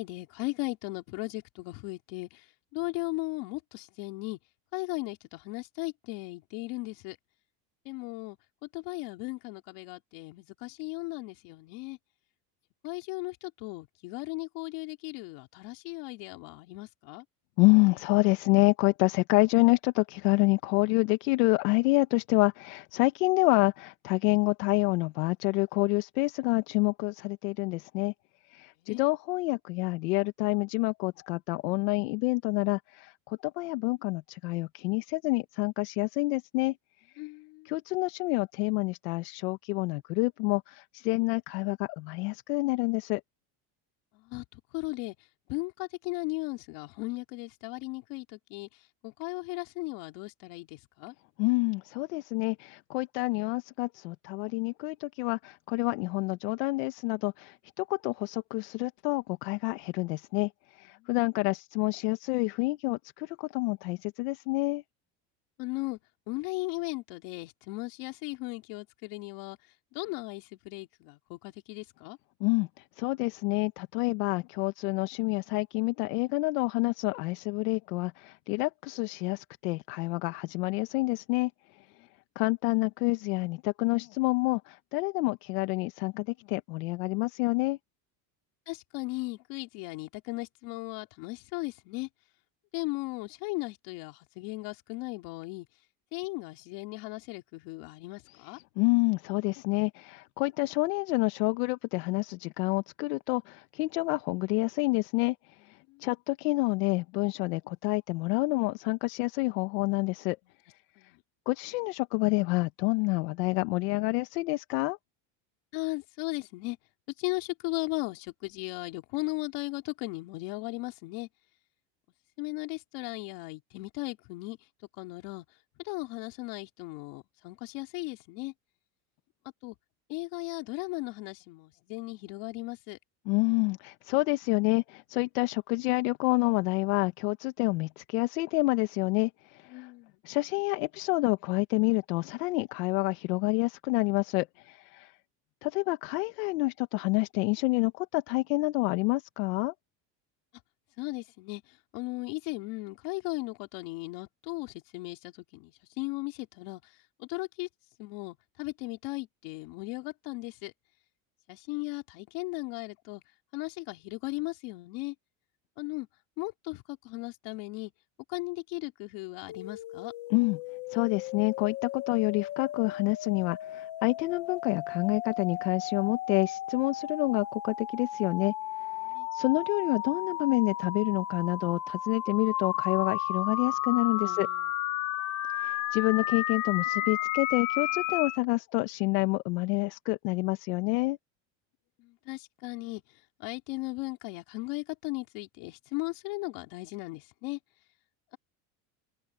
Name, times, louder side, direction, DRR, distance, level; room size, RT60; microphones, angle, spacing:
voice 1, 0.0-2.4 2.7-4.4 4.7-7.2 7.8-8.4 8.7-12.0 12.8-17.2 28.8-29.0 37.2-37.7 44.1-45.1 45.5-48.7 49.0-51.1 60.9-61.1 65.6-66.0 66.3-69.6 69.9-72.2 82.0-82.1 88.7-92.1 92.7-95.7 96.1-98.6 105.9-106.0 111.0-111.2 115.7-116.8 117.2-121.3 122.4-124.6 125.0-125.4 125.8-128.5 129.6-129.8 130.1-133.0 139.7-140.2 151.0-156.8 157.2-157.7 158.0-160.7 161.5-163.2 163.5-165.1 165.8-166.1 166.4-167.9 168.3-170.1 179.0-179.3 184.2-184.7 192.0-193.0 193.4-197.6, left 24 dB, 60° left, 4.2 m, -37 dB
voice 2, 17.6-28.1 28.5-36.7 37.6-43.2 51.4-60.5 60.8-64.8 72.4-72.7 73.0-81.5 82.3-87.8 98.8-105.3 106.0-110.4 111.5-115.0 133.3-139.9 140.2-145.1 145.6-149.7 170.3-170.6 170.9-178.5 179.3-184.5 185.6-191.2, left 25 dB, 90° left, 1.2 m, -28 dB
sound 1, 169.5-188.4, left 15 dB, 40° left, 1.2 m, -34 dB
open air
cardioid pair, 175°, 46 cm